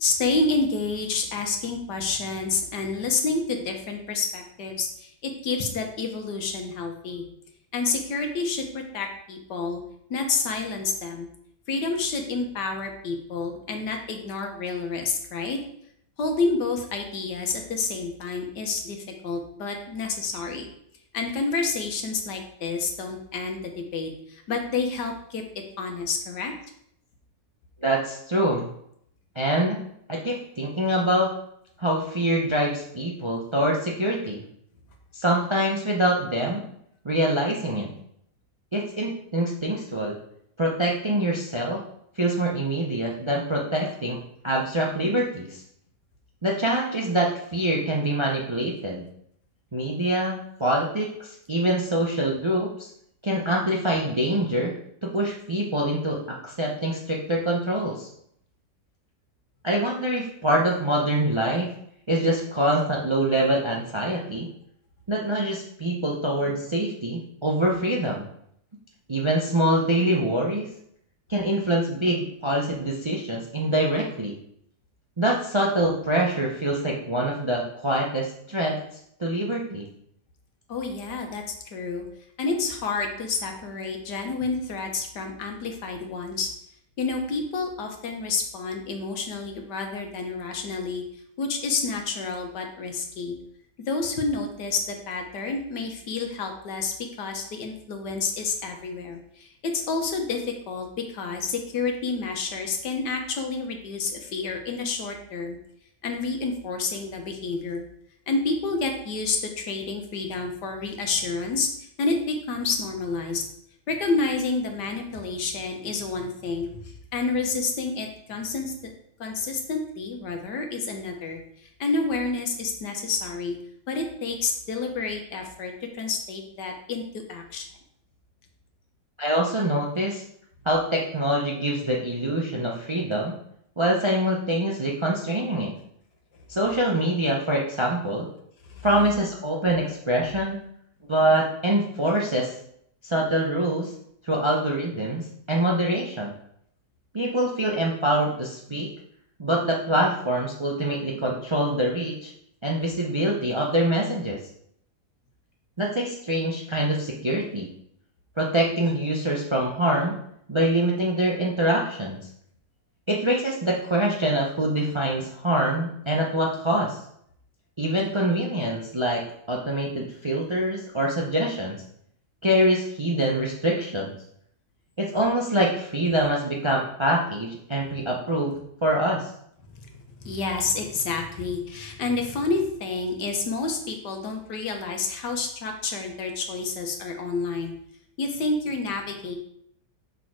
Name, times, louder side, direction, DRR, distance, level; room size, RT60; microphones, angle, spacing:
voice 1, 0.0-7.2 7.7-9.8 10.1-11.3 11.7-15.6 16.2-20.7 21.1-25.4 25.8-26.5 80.7-81.4 81.7-82.0 82.4-86.5 87.0-91.0 91.4-93.4 93.9-105.6 106.0-107.8 108.3-111.7 112.0-113.4 113.9-118.7 119.2-123.6 123.9-127.7 138.7-138.9 180.2-187.7 188.2-189.4, left 4 dB, 85° left, 4 dB, 1.6 m, -29 dB
voice 2, 27.8-28.7 29.3-29.8 30.1-31.3 31.8-34.4 35.1-36.6 37.0-37.9 38.7-40.1 40.6-41.8 42.2-44.2 44.4-45.6 46.4-49.0 49.7-52.9 53.2-54.7 55.0-58.1 59.6-61.7 62.1-64.5 65.1-68.3 69.1-70.7 71.3-74.3 75.2-78.8 79.2-79.8 129.2-130.2 130.6-133.3 133.8-135.7 136.5-138.3 138.8-140.6 141.1-142.5 143.0-143.9 144.2-146.3 147.1-148.9 149.4-152.3 152.6-154.4 155.8-157.7 158.4-160.1 160.5-162.2 163.1-167.0 167.8-169.2 169.5-171.8 172.4-174.1 175.0-179.3, right 1 dB, 40° right, -1 dB, 0.4 m, -25 dB
6.4 x 4.0 x 4.7 m, 0.71 s
omnidirectional pair, 1.8 m